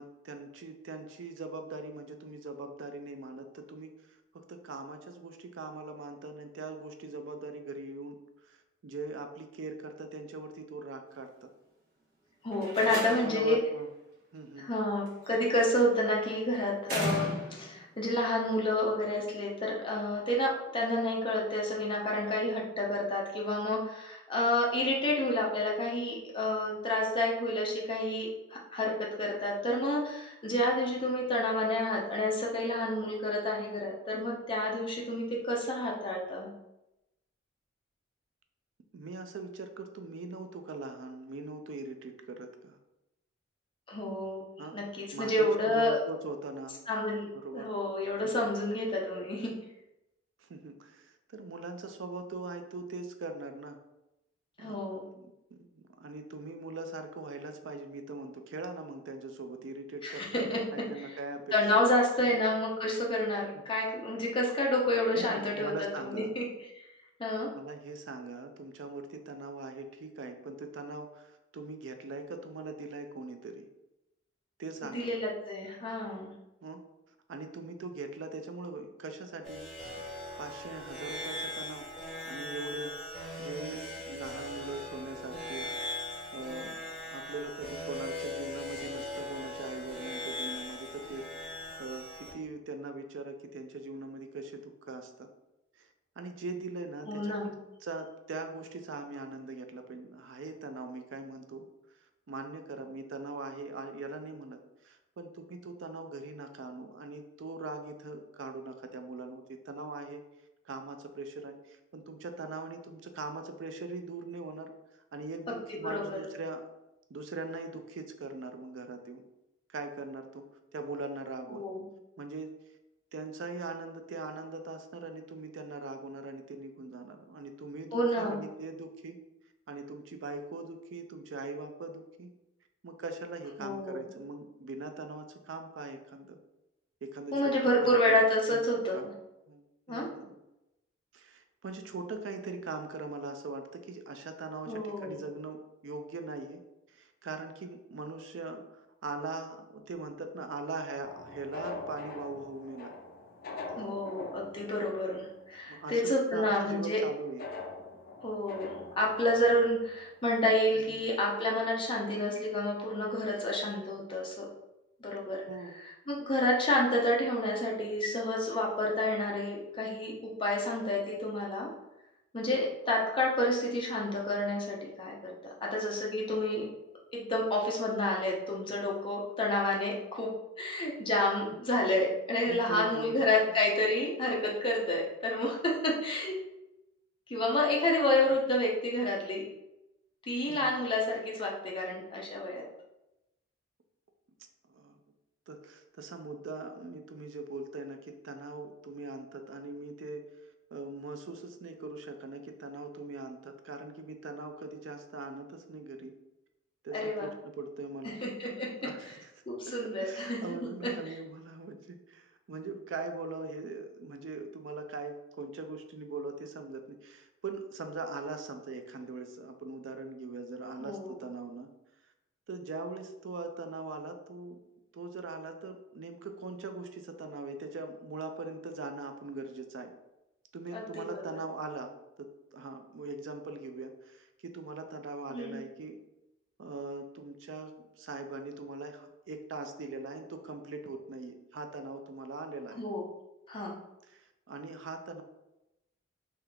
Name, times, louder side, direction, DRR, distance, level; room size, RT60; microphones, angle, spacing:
voice 1, 0.0-3.9 4.3-8.2 8.4-8.6 8.8-11.5 12.9-13.9 14.3-14.7 38.9-42.8 44.6-44.8 45.1-46.8 47.3-47.7 50.4-53.8 54.6-54.8 55.2-61.9 62.2-62.4 65.1-66.3 67.5-73.7 74.6-75.2 76.6-76.8 77.3-79.7 80.4-81.9 82.2-85.7 86.3-86.8 87.1-95.3 95.8-95.9 96.2-97.6 97.8-101.7 102.3-104.6 104.8-110.2 110.7-114.7 115.1-116.6 117.1-119.2 119.7-120.5 120.7-121.7 122.2-122.5 123.1-129.2 129.7-132.4 132.8-136.4 137.0-138.2 138.5-138.6 138.9-139.1 139.5-140.4 141.1-146.6 146.9-152.9 155.7-155.9 156.3-157.5 160.9-161.0 165.5-165.8 182.4-183.5 190.5-190.8 194.7-194.9 195.5-200.3 200.7-206.1 206.8-208.2 208.8-209.3 209.7-221.7 222.5-224.6 224.9-230.0 230.5-231.9 232.2-236.0 236.6-242.8 244.1-245.2, right 3 dB, 80° right, 7 dB, 0.4 m, -41 dB
voice 2, 12.4-13.6 14.6-36.5 43.9-44.4 44.7-46.0 46.9-47.3 47.5-49.5 54.6-55.1 60.0-60.6 61.0-61.1 61.5-66.4 67.2-67.5 74.9-76.3 97.1-97.5 115.5-115.6 115.8-116.2 121.5-121.8 127.9-128.4 133.6-134.0 137.3-139.1 139.9-140.1 144.7-145.2 153.8-157.0 158.2-164.5 165.0-165.4 166.1-171.7 172.3-175.3 175.6-176.7 177.1-180.3 180.6-186.3 187.3-189.4 190.3-192.6 207.0-207.3 208.2-208.7 209.5-210.4 210.8-211.1 220.8-221.2 230.7-231.2 235.3-235.6 242.8-243.0 243.5-243.7, left 1 dB, 25° left, -2 dB, 0.8 m, -30 dB
Slam, 12.5-13.5 15.1-15.5 16.8-17.8, right 1 dB, 55° right, 1.2 m, -35 dB
sound 1, 79.4-92.3, left 1 dB, ahead, 1.2 m, -40 dB
sound 2, 151.0-155.7 156.0-156.1 157.4-160.3 160.8-160.9 161.1-161.2, left 3 dB, 50° left, 0.4 m, -43 dB
3.4 x 2.8 x 3.5 m, 0.90 s
head